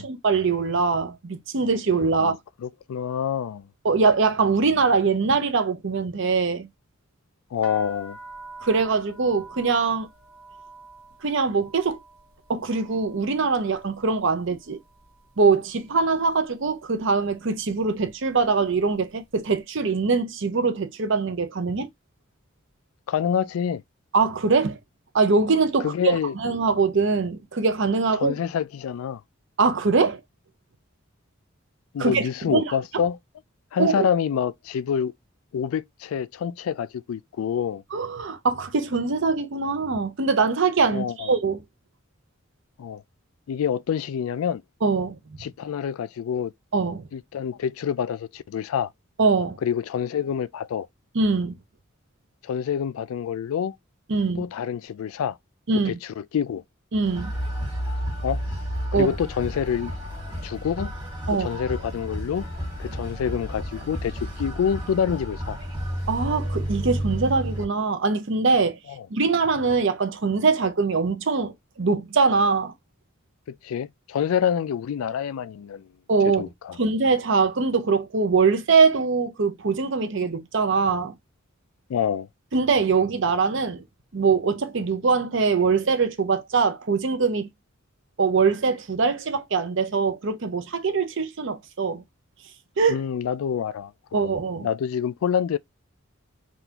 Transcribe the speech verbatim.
엄청 빨리 올라. 미친 듯이 올라. 아, 그렇구나. 어, 야, 약간 우리나라 옛날이라고 보면 돼. 어, 그래가지고 그냥 그냥 뭐 계속 어 그리고 우리나라는 약간 그런 거 안 되지. 뭐 집 하나 사가지고 그 다음에 그 집으로 대출 받아가지고 이런 게 돼? 그 대출 있는 집으로 대출 받는 게 가능해? 가능하지. 아, 그래? 아, 여기는 또 그게 그게 가능하거든. 그게 가능하고 전세 사기잖아. 아, 그래? 너 그게 뉴스 못 가능하냐? 봤어? 한 어. 사람이 막 집을 오백 채, 천 채 가지고 있고, 아, 그게 전세 사기구나. 근데 난 사기 안 쳐. 어, 어. 이게 어떤 식이냐면, 어, 집 하나를 가지고 어, 일단 대출을 받아서 집을 사. 어, 그리고 전세금을 받아. 음, 전세금 받은 걸로 또 음, 다른 집을 사. 또 음, 대출을 끼고, 음, 어? 어, 그리고 또 전세를 주고, 또 어. 전세를 받은 걸로 그 전세금 가지고 대출 끼고 또 다른 집을 사. 아, 그, 이게 전세 사기구나. 아니, 근데 어. 우리나라는 약간 전세 자금이 엄청 높잖아. 그치? 전세라는 게 우리나라에만 있는 어, 제도니까. 전세 자금도 그렇고, 월세도 그 보증금이 되게 높잖아. 어, 근데 여기 나라는 뭐 어차피 누구한테 월세를 줘봤자 보증금이 어, 월세 두 달치밖에 안 돼서 그렇게 뭐 사기를 칠 순 없어. 음, 나도 알아, 어, 그거는. 어, 나도 지금 폴란드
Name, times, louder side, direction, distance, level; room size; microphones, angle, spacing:
voice 1, 0.0-2.4 3.8-6.7 8.6-10.1 11.2-12.0 12.5-14.8 15.4-21.9 24.1-24.8 25.1-28.3 29.6-30.2 32.0-32.2 32.5-32.6 33.8-34.1 37.9-41.6 44.8-45.4 46.7-47.1 49.2-49.6 51.1-51.6 54.1-54.5 55.7-56.0 56.9-57.3 58.9-59.1 61.3-61.5 66.1-68.8 69.1-72.7 76.1-76.4 76.8-81.1 82.5-83.8 84.1-87.5 88.2-92.0 92.8-93.0 94.1-94.7, right 4 dB, 65° right, 0.7 m, -22 dB
voice 2, 2.6-3.7 7.5-8.2 23.1-23.8 25.8-26.3 28.2-29.2 31.9-33.2 33.7-35.1 35.5-37.8 40.9-41.4 42.8-43.0 43.5-44.6 45.4-46.5 47.1-48.9 49.6-50.9 52.4-53.8 54.4-55.4 55.7-56.6 58.2-58.4 58.9-59.9 60.4-60.9 61.3-62.5 62.8-65.6 68.9-69.1 73.5-75.9 76.4-76.8 81.9-82.3 92.9-93.9 94.2-94.3 94.6-95.6, left 8 dB, 90° left, 0.3 m, -27 dB
sound 1, 7.6-15.5 15.8-16.4 17.1-17.3 17.6-19.1, right 2 dB, 85° right, 1.2 m, -47 dB
sound 2, 57.0-67.7, equal, 20° right, 1.6 m, -31 dB
3.8 x 2.5 x 2.8 m
head